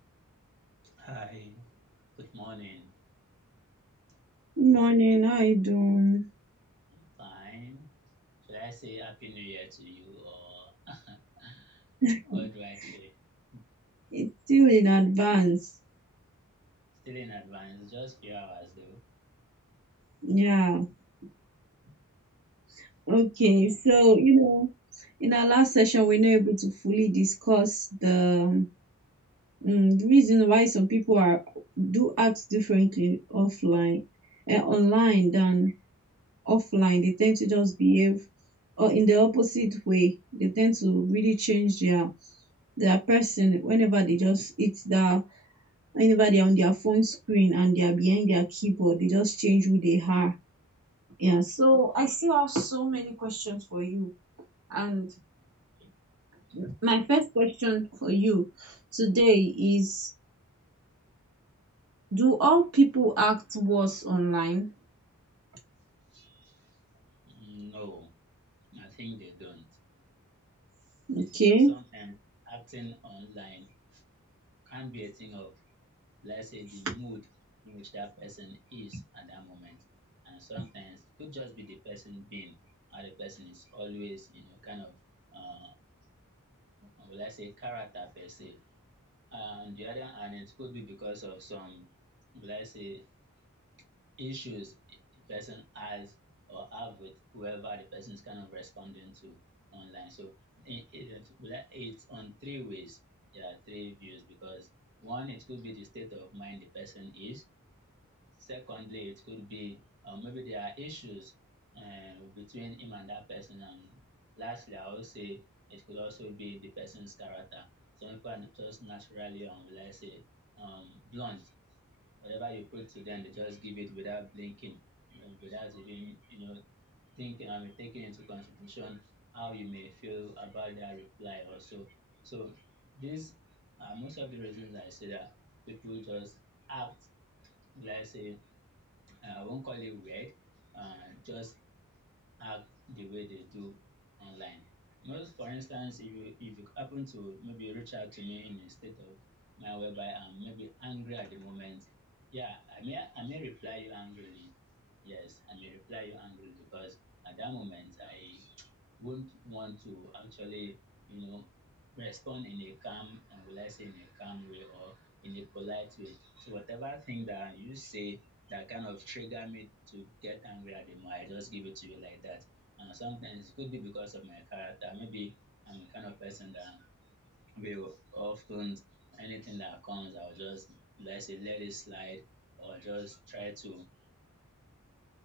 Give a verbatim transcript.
Hi, good morning. Morning, how you doing? I'm fine. Should I say Happy New Year to you or what do I say? It's still in advance. Still in advance, just few hours though. Yeah. Okay, so you know, in our last session, we're not able to fully discuss the mm, the reason why some people are do act differently offline and online than offline. They tend to just behave or in the opposite way. They tend to really change their their person whenever they just it's that whenever they're on their phone screen and they're behind their keyboard, they just change who they are. Yeah, so I still have so many questions for you. And my first question for you today is: do all people act worse online? No, I think they don't. Okay. Sometimes acting online can be a thing of, let's say, the mood in which that person is at that moment. And sometimes it could just be the person being, how the person is always, you know, kind of, uh, will I say, character per se. And the other hand, it could be because of some, let's say, issues the person has or have with whoever the person is kind of responding to online. So it, it, it's on three ways. There are three views because one, it could be the state of mind the person is. Secondly, it could be uh, maybe there are issues uh, between him and that person. And lastly, I would say it could also be the person's character. Some people are just naturally, um, let's say, um, blunt. Whatever you put to them, they just give it without blinking, you know, without even, you know, thinking, I mean, taking into consideration how you may feel about their reply also. So these are most of the reasons I say that people just act, let's say, uh, I won't call it weird, uh, just act the way they do online. Most, for instance, if you if you happen to maybe reach out to me in a state of mind whereby I'm maybe angry at the moment, yeah, I may I may reply you angrily. Yes, I may reply you angrily because at that moment I won't want to actually, you know, respond in a calm, and will I say in a calm way or in a polite way. So whatever thing that you say that kind of trigger me to get angry at the more, I just give it to you like that. And sometimes it could be because of my character. Maybe I'm the kind of person that will often anything that comes, I'll just let's say let it slide or just try to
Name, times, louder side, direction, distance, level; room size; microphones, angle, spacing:
voice 1, 0.8-1.8 2.2-3.0 6.9-7.9 8.5-11.8 12.3-13.1 13.5-13.6 17.0-19.0 23.4-23.8 55.8-55.9 56.5-56.6 66.1-66.6 67.3-68.1 68.7-69.7 71.2-71.4 71.7-72.1 72.5-74.0 74.7-75.5 76.2-77.2 77.6-79.8 80.2-82.5 82.9-85.0 85.3-85.8 86.8-88.6 89.3-91.9 92.3-93.0 94.2-95.0 95.3-96.1 96.5-99.4 99.7-100.3 100.6-103.0 103.3-104.7 105.0-107.4 108.4-111.3 111.7-114.0 114.4-115.4 115.7-117.7 118.0-120.2 120.6-121.5 122.2-124.8 125.1-126.6 127.2-129.0 129.3-131.9 132.2-132.6 132.9-133.3 133.8-135.3 135.7-136.4 136.7-136.9 137.7-138.4 139.1-140.3 140.7-141.5 142.4-143.8 144.2-144.6 145.0-149.2 149.6-151.9 152.3-154.5 155.0-157.0 157.2-158.7 159.0-160.8 161.1-161.5 162.0-168.2 168.5-172.4 172.8-175.3 175.6-176.9 177.5-178.8 179.1-180.7 181.0-182.2 182.6-183.8, right 1 dB, 55° right, 1.2 m, -44 dB
voice 2, 4.6-6.3 12.0-12.5 12.8-13.0 14.1-15.6 20.2-20.9 22.7-24.7 25.0-28.7 29.6-31.4 31.8-34.0 34.5-35.7 36.4-38.2 38.8-42.4 42.8-45.4 45.9-50.4 51.2-54.1 54.7-55.1 56.5-60.1 62.1-64.7 71.1-71.7, right 2 dB, 85° right, 1.0 m, -23 dB
2.6 x 2.0 x 2.8 m
head